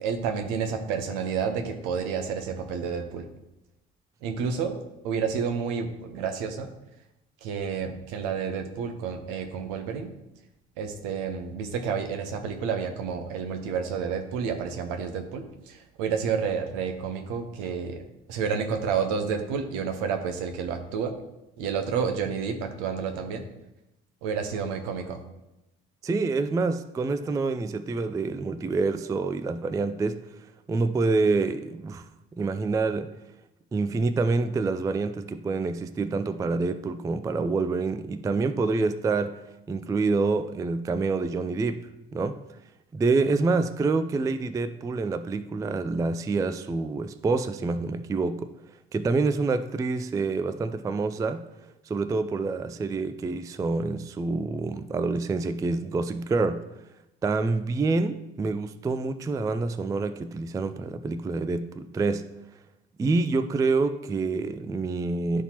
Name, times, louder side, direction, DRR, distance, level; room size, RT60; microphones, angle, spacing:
voice 1, 0.0-3.3 4.2-6.7 7.4-10.1 10.8-18.0 18.3-21.1 21.6-23.4 24.2-25.2, right 6 dB, 65° right, 6 dB, 1.0 m, -30 dB
voice 2, 26.0-30.2 30.7-32.1 32.3-33.1 33.7-39.4 39.7-41.8 42.1-42.4 42.9-48.5 48.9-51.4 51.9-56.6 57.2-62.3 63.0-65.4, right 3 dB, 10° right, 12 dB, 0.3 m, -27 dB
11.5 x 4.1 x 2.9 m, 0.94 s
figure-of-eight pair, 50°, 32 cm